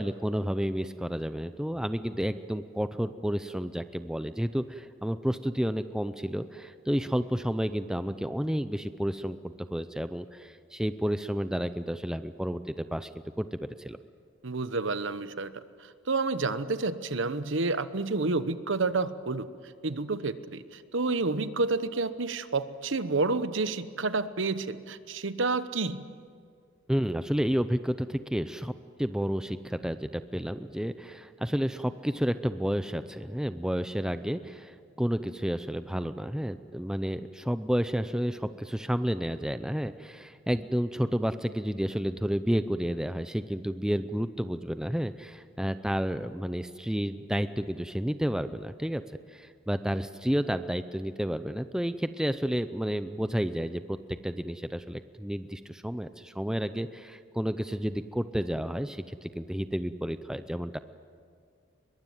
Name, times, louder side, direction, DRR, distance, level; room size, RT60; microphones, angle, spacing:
voice 1, 0.0-13.1 13.4-13.5 13.8-14.0 26.9-28.7 29.0-49.0 49.3-54.0 54.2-60.8, equal, 5° right, 11 dB, 0.6 m, -31 dB
voice 2, 14.4-19.5 19.8-26.1, right 3 dB, 65° right, 13 dB, 1.0 m, -29 dB
22.5 x 22.0 x 9.3 m, 2.2 s
head